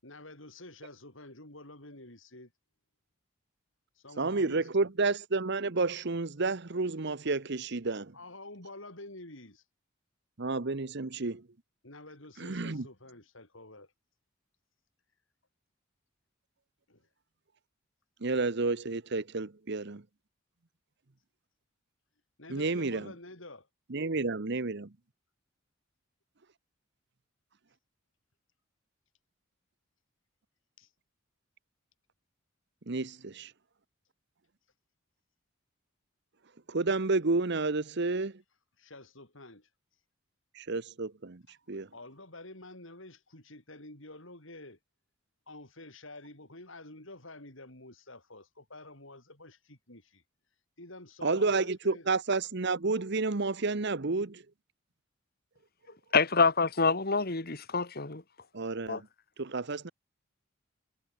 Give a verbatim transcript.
نود و سه شصت و پنج اون بالا بنویسید. سامی رکورد دست منه با شانزده روز مافیا کشیدن. آقا اون بالا بنویس. ها بنویسم چی؟ نود و سه شصت و پنج تکاور. یه لحظه وایسا یه تایتل بیارم. نمیرم نمیرم نمیرم نیستش. کدم بگو. نود و سه شصت و پنج شصت و پنج. بیا آلدو برای من نوشت کوچکترین دیالوگ آنفر شهری بکنیم. از اونجا فهمیدم مصطفاست. خب برای مواظب باش کیک میشی. دیدم آلدو اگه تو قفس نبود وین مافیا نبود. اگه تو قفس نبود نه دیگه دیسکارد کرده. آره تو قفس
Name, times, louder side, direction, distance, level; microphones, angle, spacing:
voice 1, 0.0-2.5 4.0-4.9 8.1-9.6 11.8-13.9 16.9-17.1 22.4-23.7 30.8-30.9 38.8-39.7 41.8-44.8 45.5-50.2 50.8-52.1, left 2 dB, 65° left, 7.4 m, -49 dB
voice 2, 4.2-8.1 10.4-11.5 12.4-12.9 18.2-20.0 22.5-23.1 23.9-24.9 32.9-33.5 36.7-38.4 40.5-41.4 41.7-41.9 51.2-54.4 58.5-59.1 59.4-59.9, right 3 dB, 55° right, 1.0 m, -30 dB
voice 3, 56.1-58.2 58.9-59.0, left 4 dB, 45° left, 2.1 m, -26 dB
head